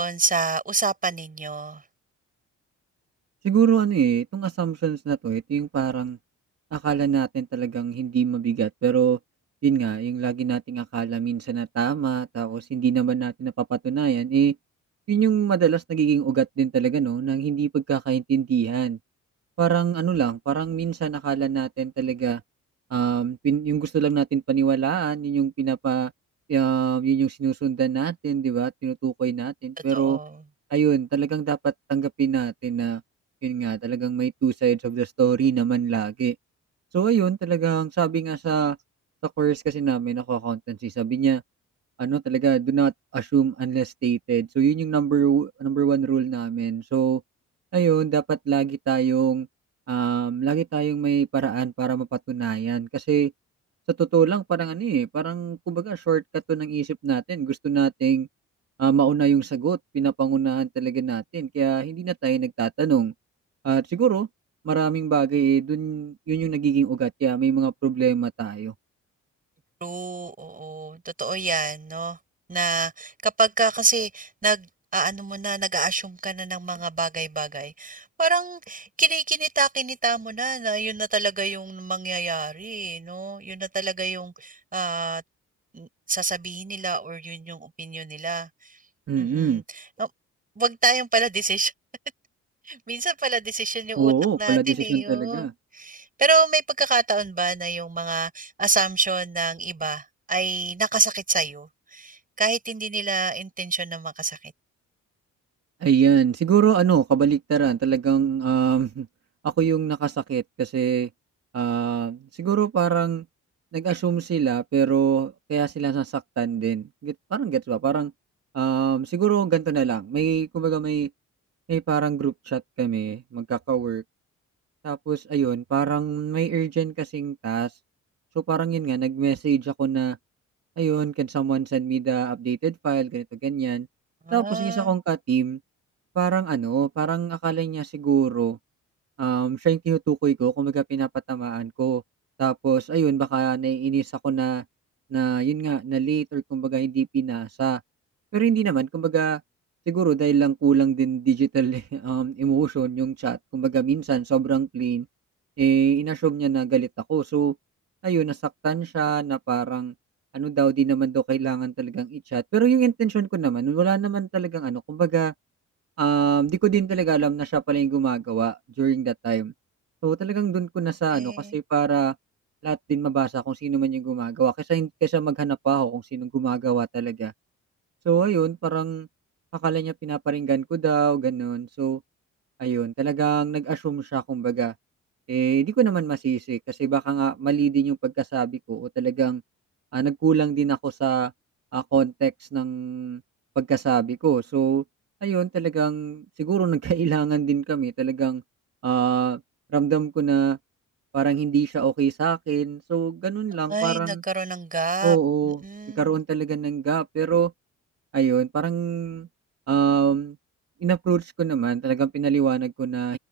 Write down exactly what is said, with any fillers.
sa usapan ninyo? Siguro ano, eh, itong assumptions na 'to, ito yung parang akala natin talagang hindi mabigat pero yun nga, yung lagi nating akala minsan na tama tapos hindi naman natin napapatunayan, eh, yun yung madalas nagiging ugat din talaga 'no, ng hindi pagkakaintindihan. Parang ano lang, parang minsan akala natin talaga, um, pin yung gusto lang natin paniwalaan, yun yung pinapa um, yun yung sinusundan natin, 'di ba, tinutukoy natin. Pero Totoo. ayun, talagang dapat tanggapin natin na yun nga, talagang may two sides of the story naman lagi. So ayun, talagang sabi nga sa sa course kasi namin, ako accountancy, sabi niya ano talaga, do not assume unless stated. So yun yung number o number one rule namin. So ayun, dapat lagi tayong, um, lagi tayong may paraan para mapatunayan. Kasi sa totoo lang parang ano, eh, parang kumbaga shortcut 'to ng isip natin. Gusto nating, ah, mauna yung sagot, pinapangunahan talaga natin kaya hindi na tayo nagtatanong. At siguro maraming bagay, eh, dun yun yung nagiging ugat kaya may mga problema tayo. True, oo, totoo 'yan 'no, na kapagka kasi nag-aano mo na, nag-a-assume ka na ng mga bagay-bagay, parang kinikinita-kinita mo na na yun na talaga yung mangyayari 'no, yun na talaga yung, ah, hmm, sasabihin nila or yun yung opinyon nila. Mm. Mm. Um, 'wag tayong paladesisyon. Minsan paladesisyon yung utak Oo, natin, paladesisyon eh, talaga. oo. Pero may pagkakataon ba na yung mga assumption ng iba ay nakasakit sa'yo, kahit hindi nila intensyon na makasakit? Ayan, siguro ano kabaliktaran talagang, um, ako yung nakasakit kasi, ah, siguro parang nag-assume sila pero kaya sila nasaktan din, get parang gets ba? Parang, um, siguro ganito na lang, may kumbaga may may parang group chat kami magkaka-work tapos ayun parang may urgent kasing task. So parang yun nga nag-message ako na ayun, "Can someone send me the updated file?" Ganito, ganyan. Tapos yung isa Ah, kong ka-team parang ano, parang akala niya siguro, um, siya yung tinutukoy ko kumbaga pinapatamaan ko. Tapos ayun baka naiinis ako na na yun nga, na late or kumbaga hindi pinasa. Pero hindi naman kumbaga siguro dahil lang kulang din digital, um, emotion yung chat kumbaga minsan sobrang plain, eh, in-assume niya na galit ako. So ayun, nasaktan siya na parang ano daw, 'di naman daw kailangan talagang i-chat. Pero yung intention ko naman wala naman talagang ano kumbaga Um, 'di ko din talaga alam na siya pala yung gumagawa during that time. So, talagang dun ko na sa ano, eh, kasi para lahat din mabasa kung sino man yung gumagawa kaysa hin kaysa maghanap pa ako kung sinong gumagawa talaga. So, ayun parang akala niya pinaparinggan ko daw, gano'n. So, ayun talagang nag-assume siya kumbaga. Eh, 'di ko naman masisi kasi baka nga mali din yung pagkasabi ko o talagang, ah, nagkulang din ako sa, ah, context ng pagkasabi ko. So, ayun talagang siguro nagkailangan din kami talagang, ah, ramdam ko na parang hindi siya okey sa'kin. So, gano'n lang ay parang nagkaroon ng gap, oo, mm. nagkaroon talaga ng gap pero ayun parang, um, in-approach ko naman talagang pinaliwanag ko na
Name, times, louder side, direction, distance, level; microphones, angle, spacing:
voice 1, 0.0-1.8 29.9-30.4 69.8-72.2 72.5-85.2 85.7-88.8 89.2-90.1 90.6-91.7 92.6-94.1 94.4-104.5 134.3-134.9 171.1-171.5 203.7-205.2 205.4-206.1, right 4 dB, 30° right, 6.4 m, -26 dB
voice 2, 3.4-6.2 6.7-9.2 9.6-14.5 15.1-19.0 19.6-22.4 22.9-26.1 26.5-30.2 30.7-33.0 33.4-36.3 36.9-38.8 39.2-41.4 42.0-47.2 47.7-49.5 49.9-53.3 53.9-58.3 58.8-63.1 63.6-64.3 64.6-68.7 89.1-89.6 94.0-95.5 105.8-109.1 109.4-111.1 111.5-113.2 113.7-118.1 118.5-121.1 121.7-124.0 124.8-127.7 128.3-130.2 130.8-133.9 134.3-135.6 136.1-138.6 139.2-142.0 142.4-144.6 145.1-147.8 148.3-149.4 149.9-155.1 155.6-157.5 158.0-159.9 160.3-165.3 166.0-169.5 170.0-172.1 172.6-177.3 178.0-179.1 179.5-182.0 182.6-184.7 185.3-189.4 189.9-191.3 191.7-193.2 193.6-194.8 195.2-198.4 198.8-199.4 199.7-200.6 201.1-204.2 205.0-205.6 206.0-207.5 208.1-209.3 209.7-210.4 210.8-213.2, right 8 dB, 55° right, 2.8 m, -24 dB
cardioid pair, 90°, 30 cm